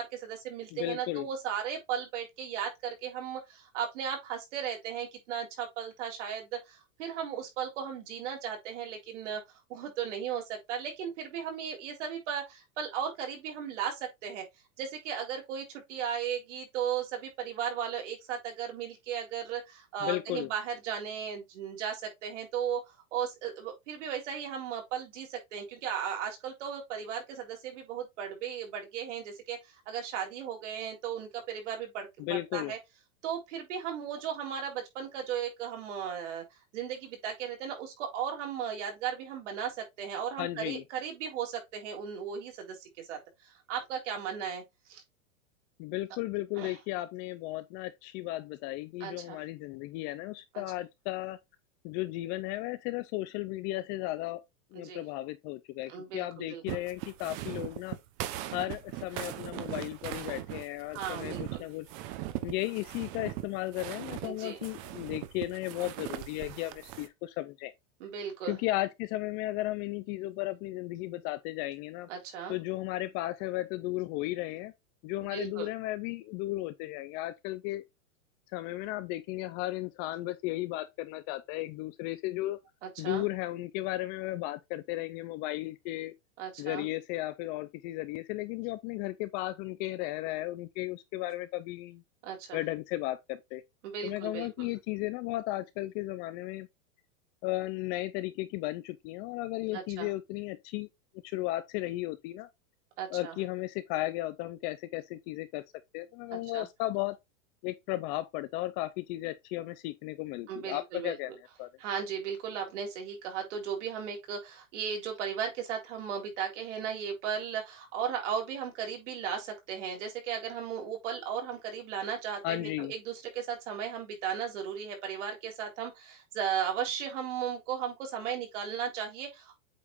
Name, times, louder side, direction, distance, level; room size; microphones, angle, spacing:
voice 1, 0.0-9.4 9.7-14.4 14.8-29.6 29.9-32.8 33.2-36.4 36.7-43.2 43.4-44.6 44.9-45.0 46.6-46.8 49.0-49.4 50.5-50.6 54.8-55.0 55.9-56.8 60.9-61.6 64.3-64.6 68.0-68.6 72.1-72.5 75.3-75.7 82.8-83.3 86.4-86.9 92.2-92.6 93.8-94.7 99.7-100.1 103.0-103.4 106.3-106.7 110.5-111.2 111.8-129.5, right 8 dB, 65° right, 3.8 m, -36 dB
voice 2, 0.7-1.3 20.0-20.5 32.2-32.7 40.4-40.8 45.8-51.4 51.8-54.4 54.7-58.0 58.5-61.9 62.4-67.7 68.5-72.1 72.5-74.7 75.0-77.8 78.5-82.6 83.0-86.1 86.6-92.0 92.5-93.6 94.0-96.7 97.4-100.9 101.2-102.5 103.1-105.6 105.9-107.2 107.6-111.7 122.4-122.9, left 17 dB, 25° left, 0.4 m, -35 dB
sound 1, 56.7-67.1, right 14 dB, 40° right, 1.0 m, -39 dB
8.3 x 5.0 x 2.5 m
supercardioid pair, 140°, 38 cm